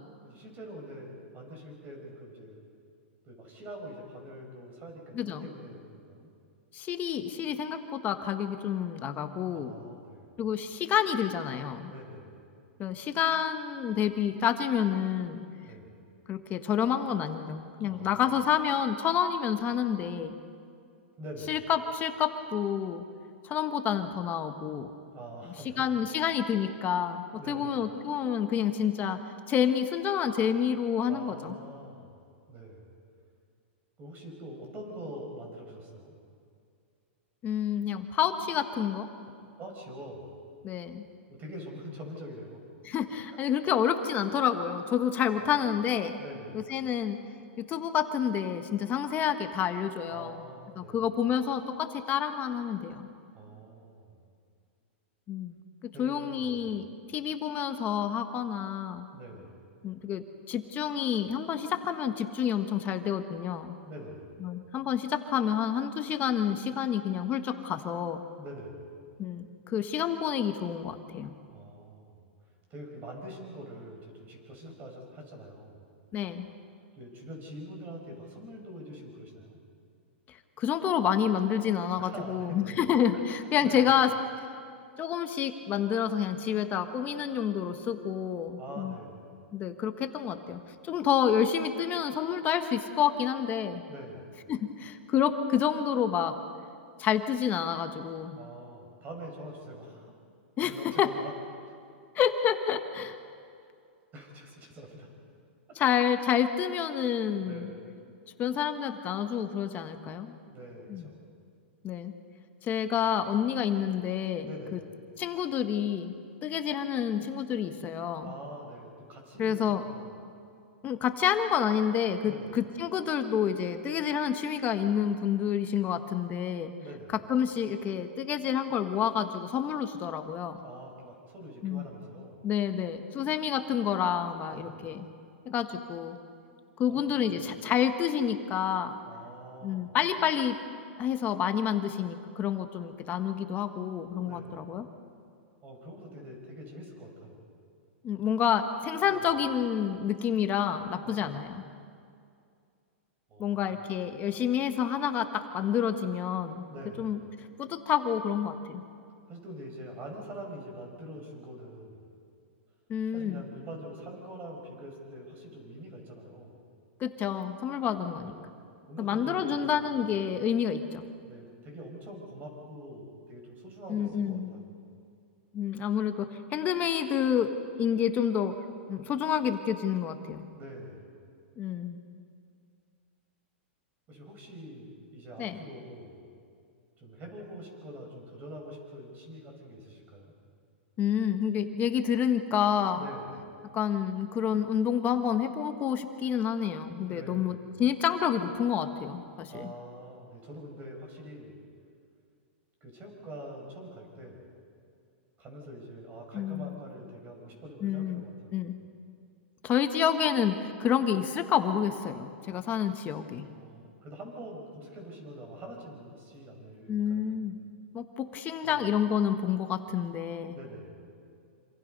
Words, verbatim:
실제로 이제 만드실 때는 그 이제 그 막 실하고 이제 바늘도 사야 되기 그죠. 때문에 실이 실이 생각보다 가격이 좀 나가고 아 네. 그리고 시간이 들잖아요. 네네. 그 시간 대비 따지면은 네. 그렇게 저렴한 건 아니죠. 그냥 나가서 아. 사면 천 원이면 사는데 네네. 실값 실값도 천 원보다는 더 나오고 아 시간 시간이 드니까 어떻게 보면 어떻게 네네. 보면 그냥 진짜 재미 순정한 재미로 하는 거죠. 아 네. 그 혹시 또 어떤 거 만들어 보셨어요? 음 그냥 파우치 같은 거? 파우치요? 네. 어 되게 전문 전문적이네요. 아니 그렇게 어렵진 않더라고요. 저도 잘 못하는데 네네. 요새는 유튜브 같은 데 진짜 상세하게 다 알려줘요. 아 그래서 그거 네. 보면서 똑같이 따라만 하면 돼요. 어. 음. 그 되게 네네. 조용히 티비 보면서 하거나 네네. 음 되게 집중이 한 번 시작하면 집중이 엄청 잘 되거든요. 네네. 음 한 번 시작하면 한 한두 시간은 시간이 그냥 훌쩍 가서 네네. 음 그 시간 보내기 좋은 것 같아요. 어. 되게 그 만드신 거를 이제 좀 직접 쓰셨다 하셨 하셨잖아요. 네. 그 주변 지인분들한테 막 선물도 해 주시고 그러시나요? 그 정도로 많이 만들진 않아 가지고 네네. 그냥 제가 쪼금씩 만들어서 그냥 집에다 꾸미는 용도로 쓰고 아 음 네. 네 그렇게 했던 것 같아요. 좀 더 열심히 뜨면은 선물도 할 수 있을 것 같긴 한데 네. 그럭 그 정도로 막 잘 뜨진 않아 가지고. 아 다음에 전화 주세요. 아 죄송합니다. 죄송 죄송합니다. 잘 잘 뜨면은 네. 주변 사람들한테 나눠 주고 그러지 않을까요? 네 음. 그쵸. 네. 제가 언니가 있는데 그 네네. 친구들이 뜨개질하는 친구들이 있어요. 아 네. 또 같이 그래서 하시는군요. 음 같이 하는 건 아닌데 그 그 네네. 친구들도 이제 뜨개질하는 취미가 있는 분들이신 것 같은데 네네. 가끔씩 이렇게 뜨개질한 걸 모아 가지고 선물로 주더라고요. 아 이렇게 막 서로 이제 음. 교환하면서요? 네네. 수세미 같은 거랑 막 이렇게 아. 해 가지고 어 그분들은 이제 자 잘 뜨시니까 음 아. 빨리빨리 해서 많이 만드시니까 그런 거 좀 이렇게 나누기도 하고 그런 것 네. 같더라고요. 어 그런 것도 되게 되게 재밌을 것 같아요. 음 뭔가 생산적인 느낌이라 나쁘지 않아요. 뭔가 어. 이렇게 열심히 해서 하나가 딱 만들어지면 그 네. 좀 뿌듯하고 그런 것 같아요. 사실 또 근데 이제 아는 사람이 이제 만들어 준 거는 사실 그냥 음. 일반적으로 산 거랑 비교했을 때 확실히 좀 의미가 있잖아요. 그쵸. 선물 받은 거니까. 그 뭔가 또 만들어 되게 준다는 게 의미가 있죠. 네 되게 엄청 고맙고 되게 좀 소중한 거 했을 것 음음. 같아요. 음 아무래도 핸드메이드인 게 좀 더 음 소중하게 느껴지는 것 같아요. 네. 음. 혹시 혹시 이제 네. 앞으로 좀 해 보고 싶거나 좀 도전하고 싶은 취미 같은 게 있으실까요? 음 근데 얘기 들으니까 네. 약간 그런 운동도 한번 해 보고 싶기는 하네요. 근데 너무 네. 진입 장벽이 높은 것 같아요 사실. 아 네 저도 근데 확실히 그 체육관 처음 갈 때 가면서 이제 '아 갈까 음. 말까.'를 되게 한 오십 번 정도 생각했던 음 것 같아요. 음. 저희 지역에는 그런 게 있을까 모르겠어요 제가 사는 지역에. 어 그래도 한번 검색해 보시면은 아마 하나쯤 있으시지 않을까요? 음. 뭐 복싱장 이런 거는 본 것 같은데 네네.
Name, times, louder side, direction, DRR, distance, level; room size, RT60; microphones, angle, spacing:
voice 1, 0.2-2.6 3.3-6.3 9.5-10.3 11.8-12.3 15.6-15.9 17.8-18.2 21.2-21.5 25.1-25.9 27.4-27.8 31.1-32.2 32.5-32.8 34.0-36.1 39.6-40.3 41.3-42.6 45.3-45.6 46.2-46.7 50.1-51.1 53.3-54.2 55.9-56.7 59.1-59.5 63.9-64.3 68.4-68.8 71.5-72.3 72.7-75.8 76.9-79.6 82.0-82.8 83.6-83.9 88.6-89.3 93.9-94.3 98.3-100.1 100.7-101.3 101.6-101.7 104.1-105.1 107.4-107.9 110.5-111.2 114.4-114.9 118.2-120.1 122.2-122.6 126.8-127.2 130.6-132.4 134.4-134.8 136.9-137.5 139.0-140.0 144.2-144.6 145.6-147.4 149.1-149.3 151.0-151.3 153.3-154.0 156.7-157.1 159.3-162.1 163.1-166.6 168.1-168.4 168.9-170.1 171.2-174.7 180.5-181.0 184.1-186.2 187.0-190.3 192.9-193.3 197.1-197.5 199.5-201.6 202.8-204.4 205.4-208.6 213.5-217.3 218.6-218.9 220.5-221.0, equal, 25° right, 2 dB, 6.5 m, -45 dB
voice 2, 5.1-5.5 6.7-9.7 10.4-11.9 12.8-15.4 16.3-20.3 21.5-23.0 23.4-24.9 25.4-29.2 29.5-31.6 37.4-39.1 40.6-41.0 42.8-46.2 46.7-47.2 47.6-50.4 50.7-53.1 55.3-56.9 57.1-59.1 59.8-63.7 64.4-68.2 69.2-71.4 76.1-76.5 80.6-84.1 85.0-88.9 89.5-93.8 94.5-96.4 97.0-98.4 100.6-101.1 102.1-103.1 105.8-107.7 108.4-110.3 110.9-111.1 111.8-112.1 112.6-114.8 115.2-116.1 116.4-118.3 119.4-119.8 120.8-126.7 127.3-130.6 131.6-131.9 132.4-135.1 135.4-136.2 136.8-139.0 139.6-140.6 141.0-144.9 148.0-151.6 153.4-156.6 157.0-157.2 157.6-158.8 162.9-163.4 167.0-168.3 169.0-171.1 173.9-174.5 175.5-177.5 177.8-178.5 178.9-180.5 181.6-182.0 185.4-185.6 191.0-193.0 193.7-199.7 206.3-206.8 207.8-208.2 208.5-208.8 209.6-213.5 216.9-217.6 217.9-220.6, left 9 dB, 25° left, 7 dB, 1.5 m, -29 dB
27.0 x 26.5 x 5.5 m, 2.4 s
hypercardioid pair, 140°, 7 cm